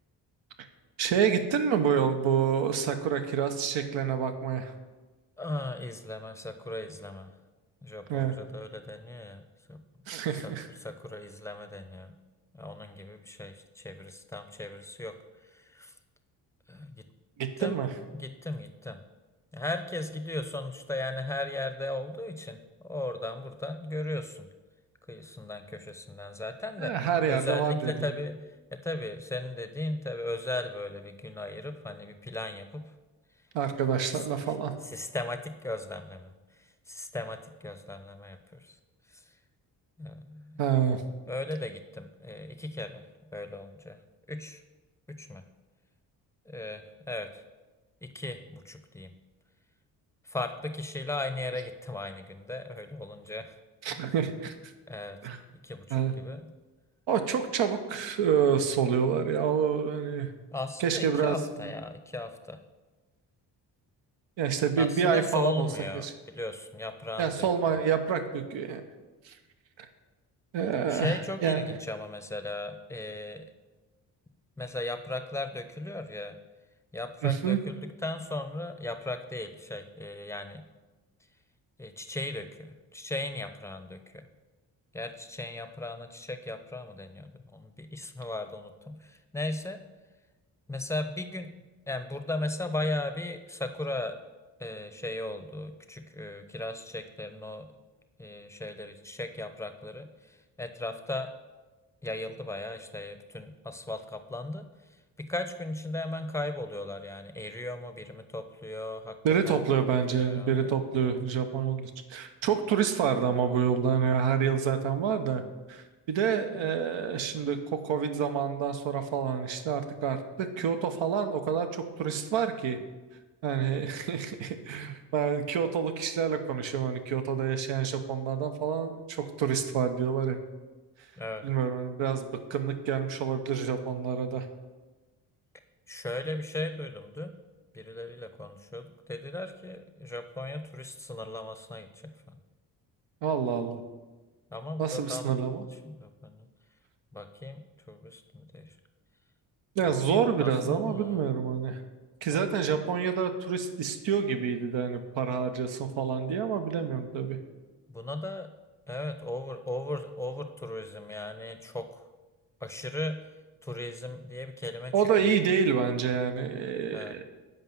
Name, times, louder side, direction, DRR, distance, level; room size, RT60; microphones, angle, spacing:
voice 1, 1.0-4.7 8.1-8.4 10.1-10.7 17.4-17.9 26.8-27.9 33.5-34.7 40.6-41.0 53.8-54.5 55.2-55.4 55.9-56.1 57.1-60.3 60.8-61.4 61.6-61.7 64.4-65.7 66.0-66.1 67.2-68.8 69.2-69.3 69.8-69.9 70.5-71.1 71.4-71.6 77.2-77.6 109.2-115.4 115.7-122.8 123.4-130.4 131.4-134.5 143.2-143.8 144.8-145.6 149.8-151.8 152.2-157.4 164.9-167.2, right 7 dB, 65° right, 8 dB, 1.0 m, -28 dB
voice 2, 5.4-7.3 7.8-9.8 10.4-10.5 10.8-12.2 12.5-15.9 16.7-17.1 17.6-17.8 18.1-19.0 19.5-24.5 25.1-26.9 27.3-28.5 28.7-32.9 34.1-34.5 34.8-38.8 39.1-39.3 40.0-40.6 41.3-44.0 44.3-44.6 45.1-45.5 46.5-47.4 48.0-49.1 50.2-53.6 53.8-54.1 54.9-55.2 55.6-56.5 60.5-62.6 64.8-67.8 70.9-73.5 74.6-76.4 76.9-80.7 81.8-84.3 84.9-89.8 90.7-91.6 91.9-94.2 94.6-97.7 98.2-101.3 102.0-109.2 109.5-109.6 110.1-110.7 113.9-114.0 131.2-131.5 135.9-137.4 137.7-142.4 144.5-145.5 145.8-146.5 147.1-148.8 149.8-151.3 152.3-152.8 157.9-158.5 158.9-162.0 162.6-163.3 163.6-164.9 166.2-166.3 166.9-167.2, left 2 dB, 5° left, 8 dB, 0.8 m, -37 dB
7.8 x 5.3 x 5.9 m, 1.2 s
hypercardioid pair, 45°, 50 cm